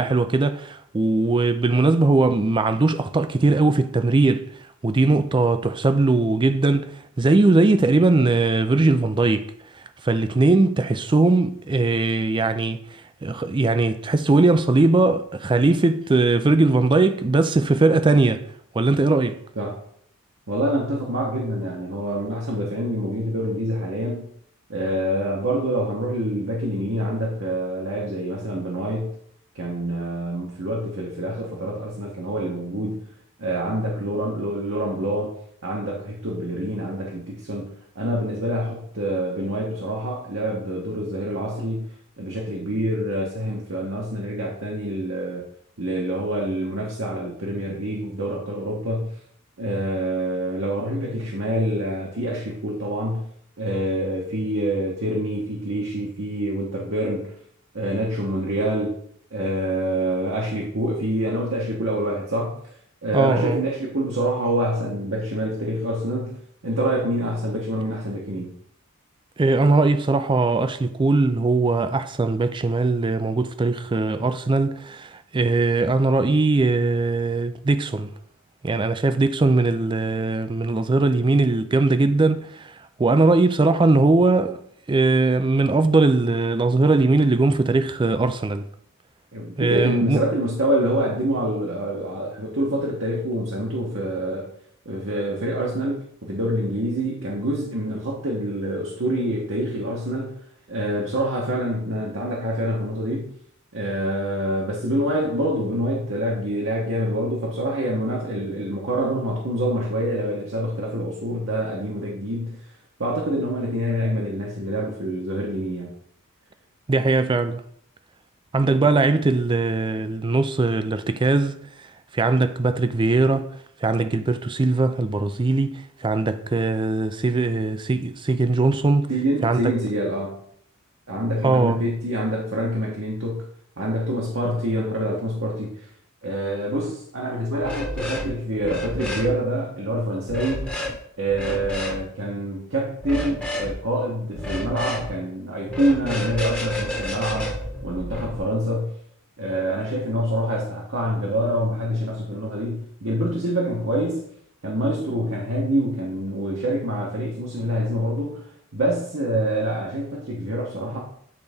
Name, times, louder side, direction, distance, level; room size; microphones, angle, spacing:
voice 1, 0.0-9.5 9.7-18.5 18.7-19.4 63.1-63.6 69.4-78.1 78.6-84.6 84.9-88.7 89.6-90.2 116.9-117.6 118.5-121.9 122.1-129.1 129.4-129.6 131.4-131.8, right 3 dB, 20° right, 0.3 m, -20 dB
voice 2, 20.5-24.3 24.7-29.2 29.5-33.0 33.4-35.3 35.6-45.4 45.8-49.1 49.6-53.3 53.6-57.3 57.7-58.9 59.3-62.6 63.0-68.5 89.3-94.5 94.8-100.3 100.7-103.3 103.7-112.6 113.0-115.9 129.1-130.4 131.1-133.5 133.8-135.9 136.2-140.7 141.2-148.9 149.4-154.3 154.6-158.4 158.7-161.0, right 1 dB, 60° right, 1.1 m, -26 dB
sound 1, 137.6-138.3 138.6-139.3 140.3-140.9 141.3-142.0 143.0-143.7 144.4-145.1 145.7-148.4, equal, 5° left, 1.0 m, -30 dB
8.7 x 4.0 x 3.5 m
head